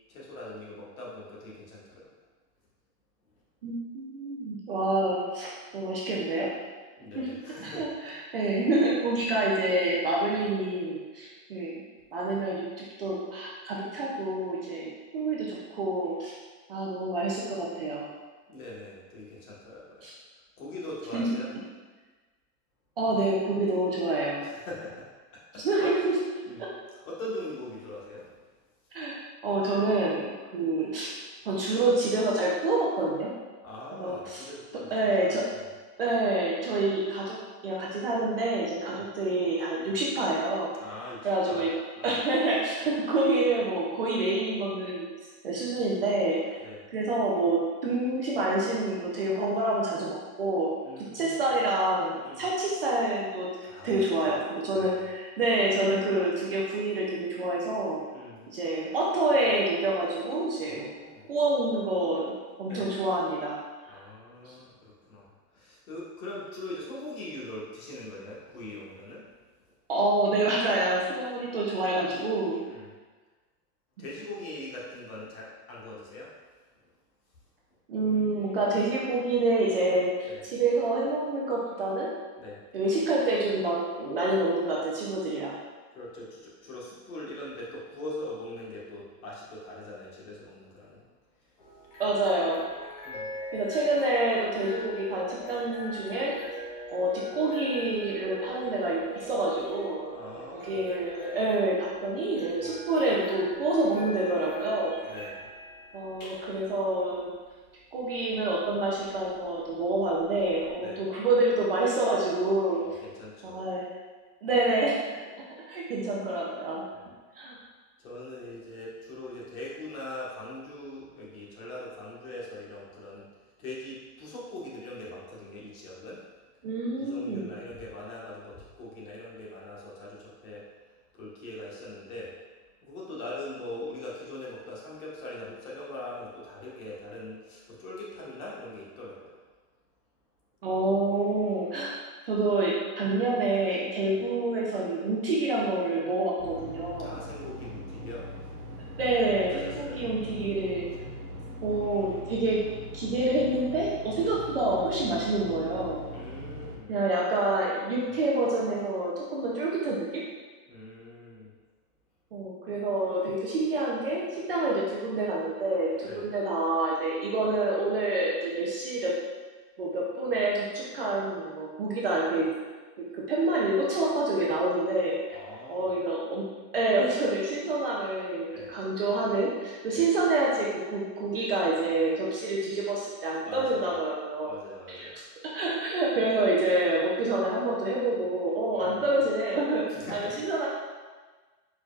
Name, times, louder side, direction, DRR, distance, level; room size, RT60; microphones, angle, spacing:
voice 1, 0.1-2.1 7.0-8.1 18.5-20.0 20.6-21.5 24.4-25.1 25.3-25.9 26.4-26.7 27.0-28.3 33.6-35.6 38.9-39.1 39.8-39.9 40.8-41.6 41.9-42.2 46.6-46.8 50.8-51.4 52.2-52.4 53.6-54.3 54.7-55.1 58.1-58.5 60.6-61.3 62.6-62.9 63.8-69.3 72.7-72.9 74.0-76.4 80.3-80.4 82.4-82.6 85.9-91.0 93.0-93.4 100.1-100.9 102.6-102.8 105.0-105.5 110.7-111.0 112.8-113.6 114.5-114.6 116.9-117.0 118.0-123.3 123.6-126.3 127.0-130.7 131.1-132.4 132.8-139.3 144.1-144.2 147.0-148.8 149.5-150.3 151.9-152.2 154.2-154.3 156.1-156.9 160.7-161.5 166.0-166.2 175.3-175.9 178.5-178.7 179.9-180.1 183.4-184.0 184.4-185.2 188.7-189.0 189.9-190.4, left 1 dB, 60° left, -5 dB, 1.5 m, -42 dB
voice 2, 3.6-6.5 7.1-7.3 7.6-11.8 12.1-16.4 16.7-18.1 20.0-20.1 21.1-21.3 23.0-24.5 25.6-26.1 26.6-26.7 28.9-29.2 29.4-31.1 31.4-33.3 34.0-34.4 34.9-35.4 36.0-37.4 37.6-40.7 41.2-41.7 42.0-45.1 45.4-46.6 46.9-50.7 51.1-53.5 53.8-58.0 58.5-60.9 61.3-62.3 62.6-63.6 63.8-64.0 69.9-72.6 77.9-82.1 82.7-85.5 92.0-92.6 93.5-96.3 96.9-100.1 100.5-104.9 105.9-107.3 107.9-112.8 113.4-113.8 114.4-115.2 115.7-116.8 117.4-117.6 126.6-127.5 140.6-141.9 142.2-147.2 149.0-150.9 151.6-152.6 152.9-156.0 156.9-160.2 162.3-169.1 169.8-172.5 173.1-175.1 175.7-176.5 176.7-184.5 184.9-185.1 185.5-190.7, right 2 dB, 40° right, -4 dB, 0.4 m, -27 dB
sound 1, 91.6-110.7, right 2 dB, 30° left, 1.0 m, -43 dB
sound 2, 146.4-156.8, left 1 dB, 70° right, 0.8 m, -41 dB
4.6 x 4.4 x 2.4 m, 1.3 s
supercardioid pair, 180°, 48 cm